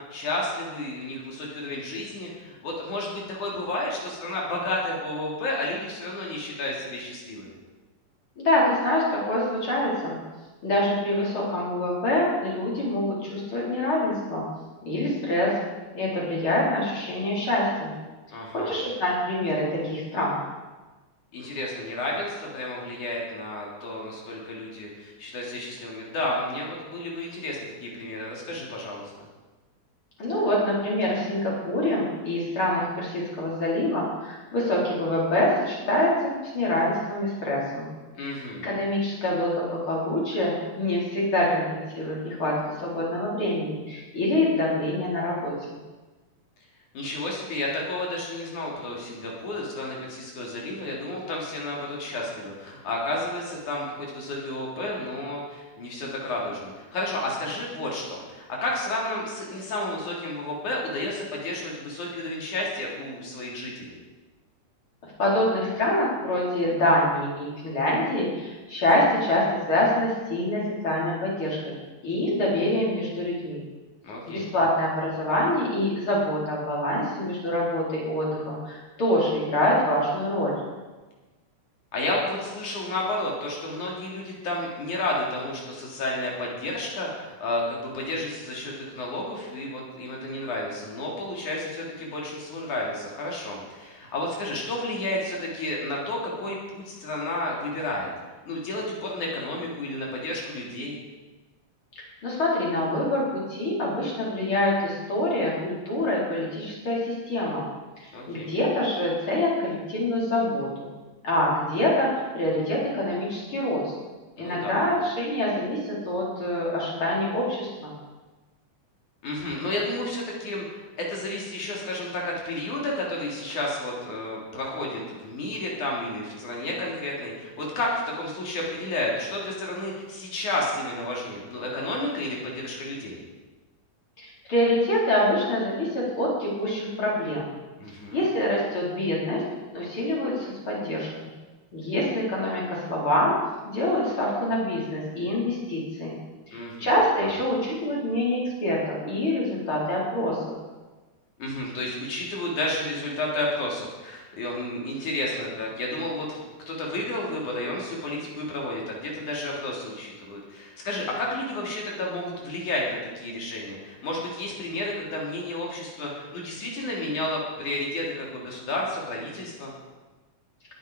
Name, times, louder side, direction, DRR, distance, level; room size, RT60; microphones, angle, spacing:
voice 1, 0.0-7.6 18.3-18.8 21.3-29.1 38.1-38.7 46.9-64.0 74.0-74.5 81.9-98.1 98.5-101.0 108.1-108.6 114.4-114.8 119.2-133.2 137.8-138.3 146.5-146.9 147.2-147.4 151.4-156.4 156.7-169.7, left 1 dB, 85° left, -2 dB, 4.8 m, -31 dB
voice 2, 8.4-10.2 10.6-14.4 14.9-15.5 15.9-17.9 18.5-20.4 30.2-37.9 38.3-45.6 65.2-71.7 72.0-73.6 74.3-80.6 102.2-107.7 108.0-110.9 111.2-113.9 114.4-117.9 134.2-137.5 138.1-139.4 139.7-141.3 141.7-143.4 143.6-146.2 146.5-150.4, left 1 dB, 45° left, -4 dB, 5.2 m, -25 dB
20.0 x 10.0 x 5.2 m, 1.2 s
omnidirectional pair, 3.4 m